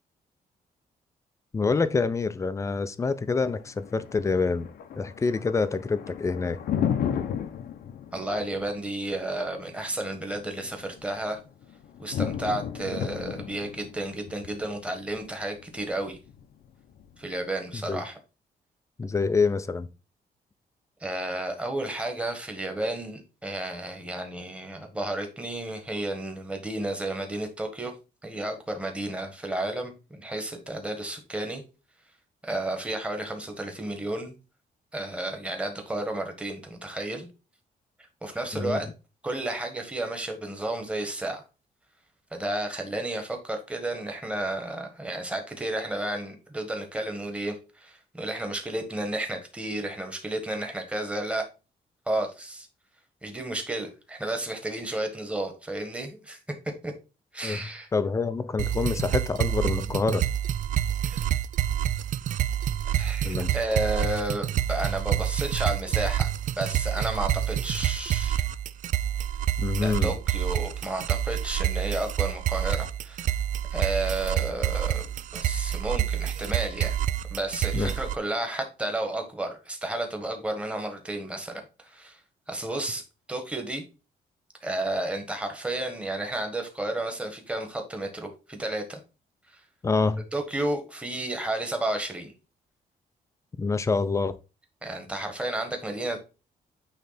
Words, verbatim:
بقول لك يا أمير، أنا سمعت كده إنك سافرت اليابان. احكي لي كده تجربتك إيه هناك؟ والله اليابان دي آه، من أحسن البلاد اللي سافرتها. واستمتعت آه، بيها جدا جدا جدا، وتعلمت حاجات كتير قوي في اليابان زي بصراحة. زي إيه مثلا؟ آه، أول حاجة في اليابان آه، يعني بهرتني هي إن مدينة زي مدينة طوكيو هي أكبر مدينة في العالم من حيث التعداد السكاني. آه، فيها حوالي خمسة وثلاثين مليون. آه، يعني قد القاهرة مرتين، أنت متخيل؟ وفي نفس الوقت مم. كل حاجة فيها ماشية بنظام زي الساعة. فده خلاني افكر كده ان احنا يعني ساعات كتير احنا بقى نفضل نتكلم نقول ايه، نقول احنا مشكلتنا ان احنا كتير، احنا مشكلتنا ان احنا كذا. لا خالص، مش دي المشكلة، احنا بس محتاجين شوية نظام، فاهمني؟ إيه. طب هي ممكن تكون مساحتها أكبر من القاهرة ولا؟ آه، انا ما ببصيتش على المساحة، بس انا ما اعتقدش لا مم. طوكيو ما اعتقدش ان هي اكبر من القاهرة. آه، بس ممكن احتمال يعني. بس الفكرة كلها حتى لو أكبر استحالة تبقى أكبر منها مرتين مثلا. أصل بص طوكيو دي، آه أنت حرفيا يعني إحنا عندنا في القاهرة مثلا في كام خط مترو؟ في ثلاثة. آه. طوكيو في حوالي سبعة وعشرين. ما شاء الله. يعني أنت حرفيا عندك مدينة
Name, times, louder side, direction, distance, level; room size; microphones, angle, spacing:
voice 1, 1.5-4.7 5.0-6.6 17.7-18.0 19.0-19.9 38.5-38.8 57.4-57.6 57.9-60.3 63.2-63.6 69.6-70.2 77.7-77.9 89.8-90.3 93.6-94.4, left 4 dB, 20° left, 0.5 m, -26 dB
Thunder, 3.3-17.3, left 8 dB, 85° left, 1.0 m, -35 dB
voice 2, 8.1-11.4 12.0-16.2 17.2-18.2 21.0-27.9 28.2-31.6 32.4-34.4 34.9-37.3 38.2-38.9 39.2-41.4 42.3-51.4 52.1-52.7 53.2-56.4 56.8-56.9 57.3-57.9 61.1-61.3 63.0-68.4 69.8-73.3 73.7-75.0 75.3-77.0 77.3-82.2 82.5-83.0 83.3-83.8 84.6-89.0 90.3-92.3 94.8-96.2, right 1 dB, 10° right, 1.4 m, -32 dB
sound 1, 58.6-78.2, right 11 dB, 55° right, 0.4 m, -28 dB
9.3 x 3.3 x 4.1 m
wide cardioid pair, 170°, 15 cm